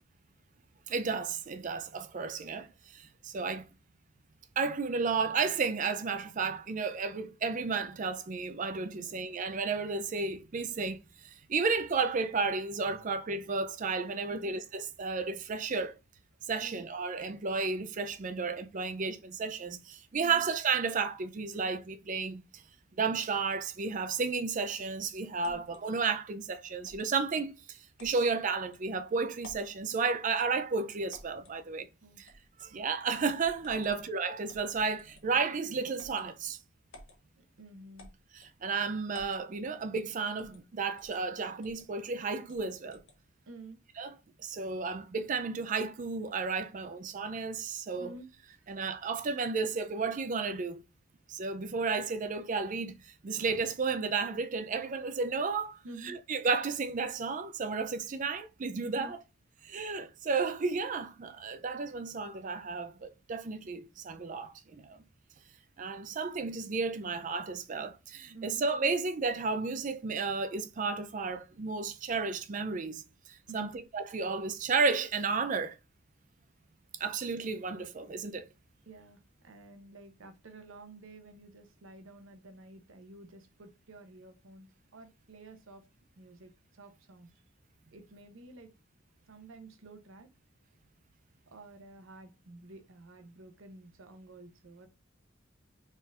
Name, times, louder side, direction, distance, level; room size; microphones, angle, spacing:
voice 1, 0.9-3.7 4.6-11.0 11.2-15.9 16.5-22.6 23.0-31.9 32.2-32.3 32.6-36.6 38.6-43.0 44.0-44.1 44.4-48.1 48.7-50.8 51.3-55.8 56.0-59.2 59.6-65.0 65.8-75.8 77.0-78.5, right 4 dB, 40° right, 0.4 m, -33 dB
sound 1, 25.4-25.8 26.8-27.1 28.0-28.2 28.7-28.8 29.3-29.7 31.1-31.6 32.3-32.7 33.4-34.0 34.5-35.4 35.9-36.3 36.9-37.2 38.0-38.5 39.1-39.4 40.4-40.6 41.0-41.2 41.6-41.8 42.5-43.2, left 1 dB, 80° left, 1.2 m, -54 dB
voice 2, 37.4-38.1 43.5-43.8 48.0-48.8 55.8-56.2 58.9-59.1 68.3-68.6 73.5-73.8 78.9-84.7 84.9-85.8 86.2-87.3 87.9-88.7 89.3-90.3 91.5-94.9, right 2 dB, 75° right, 0.8 m, -51 dB
4.2 x 3.7 x 2.4 m
head